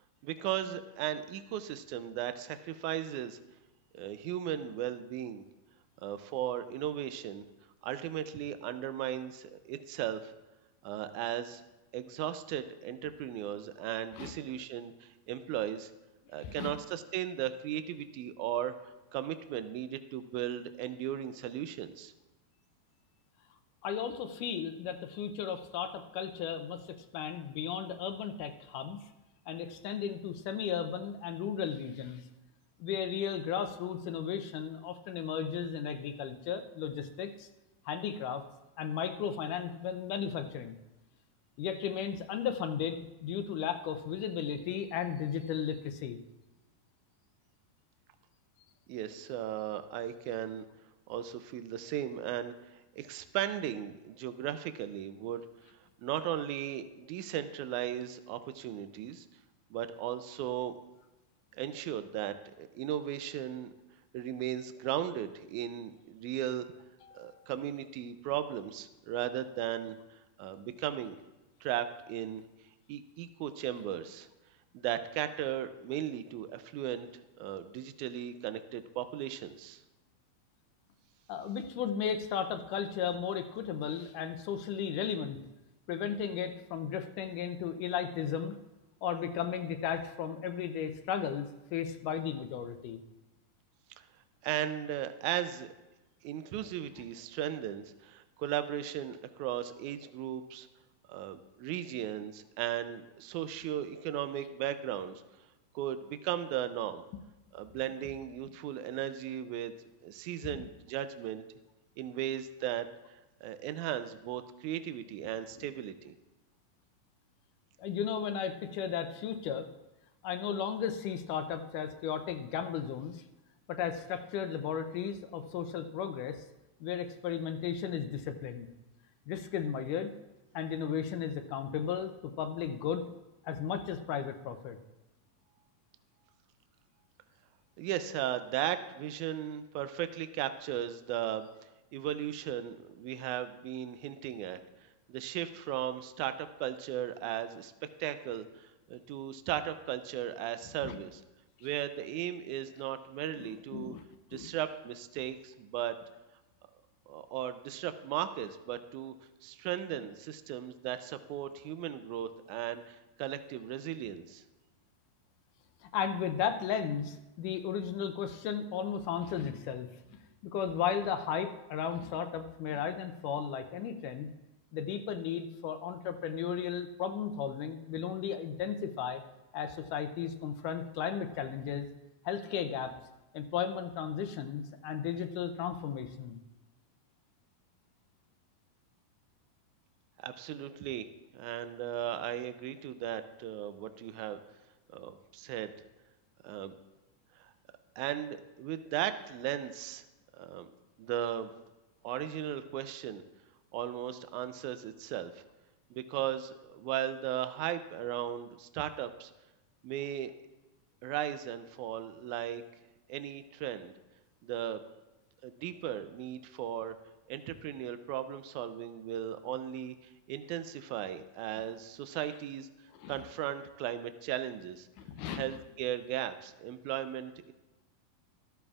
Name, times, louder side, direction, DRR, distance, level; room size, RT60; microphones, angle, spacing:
voice 1, 0.2-3.4 3.9-5.4 6.0-7.5 7.8-10.3 10.8-11.6 11.9-15.9 16.3-18.7 19.1-22.1 48.9-50.7 51.1-55.4 56.0-59.3 59.7-60.8 61.5-63.7 64.1-66.7 67.1-71.2 71.6-72.4 72.9-74.3 74.7-77.1 77.4-79.8 94.0-94.1 94.4-95.7 96.2-100.7 101.1-105.2 105.8-107.0 107.5-109.7 110.0-111.4 112.0-116.2 137.8-141.5 141.9-144.6 145.1-147.7 148.0-151.2 151.6-154.0 154.3-156.0 157.1-159.1 159.4-164.4 190.2-191.1 191.3-194.4 194.9-195.7 196.4-196.8 197.4-197.5 198.0-200.0 200.4-200.7 201.0-201.5 202.0-203.2 203.7-205.4 205.9-209.3 209.8-210.3 211.0-212.7 213.1-213.9 214.4-214.8 215.4-217.0 217.3-222.7 223.1-224.9 225.3-227.5, right 11 dB, 80° right, 10 dB, 1.9 m, -36 dB
voice 2, 16.4-16.7 23.8-29.0 29.5-32.2 32.8-37.5 37.9-38.4 38.8-40.8 41.6-46.2 67.0-67.5 81.3-85.4 85.9-88.6 89.0-93.0 117.8-119.7 120.2-123.2 123.7-126.4 126.8-128.7 129.3-130.1 130.5-133.1 133.4-134.8 150.8-151.0 153.4-154.0 154.3-154.5 165.8-169.9 170.4-174.3 174.7-179.2 179.5-181.9 182.3-182.9 183.3-186.4 223.0-223.1 225.0-225.6, left 8 dB, 80° left, 8 dB, 2.2 m, -35 dB
14.0 x 13.0 x 2.4 m, 1.0 s
omnidirectional pair, 3.8 m